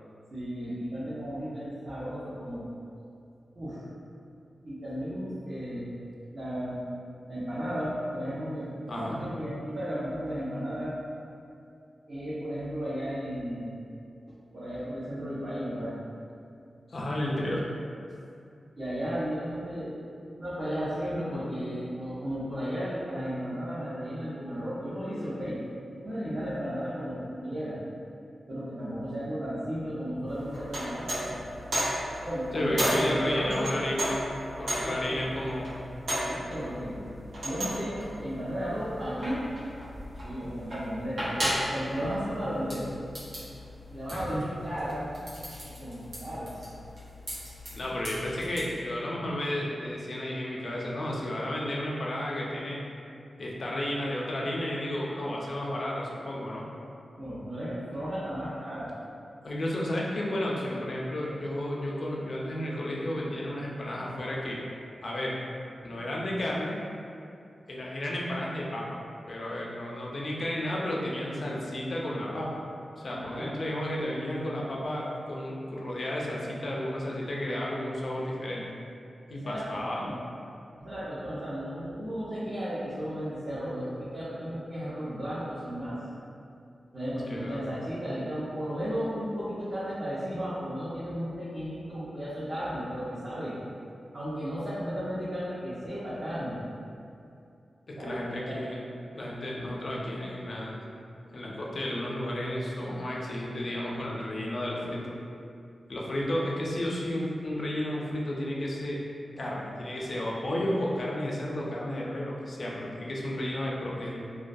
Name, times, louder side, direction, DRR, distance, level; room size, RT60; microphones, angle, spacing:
voice 1, 0.3-2.7 3.5-3.8 4.6-5.9 6.3-6.9 7.2-10.9 12.1-13.7 14.2-15.9 18.7-19.9 20.4-25.6 25.9-27.7 28.5-31.4 32.2-33.8 34.8-35.2 36.1-37.0 37.4-39.4 40.2-41.4 41.7-42.9 43.9-45.0 45.8-46.5 57.2-58.9 73.1-73.5 79.3-80.2 80.8-86.0 86.9-93.5 94.1-96.6 98.0-98.6 99.5-99.8 106.2-106.3, equal, 40° right, -12 dB, 0.5 m, -34 dB
voice 2, 8.9-9.2 16.9-17.6 32.5-34.3 34.6-35.8 44.1-44.4 47.8-52.8 53.4-56.7 59.4-64.6 65.0-65.4 65.8-66.8 67.7-69.0 69.3-72.6 73.0-78.7 79.3-80.0 87.3-87.6 97.9-98.8 99.2-100.8 101.3-105.1 105.9-109.0 109.4-114.2, left 1 dB, 50° left, -4 dB, 0.3 m, -32 dB
sound 1, 30.2-48.7, equal, 80° right, 0.8 m, -35 dB
2.2 x 2.2 x 2.5 m, 2.5 s
wide cardioid pair, 145°, 0 cm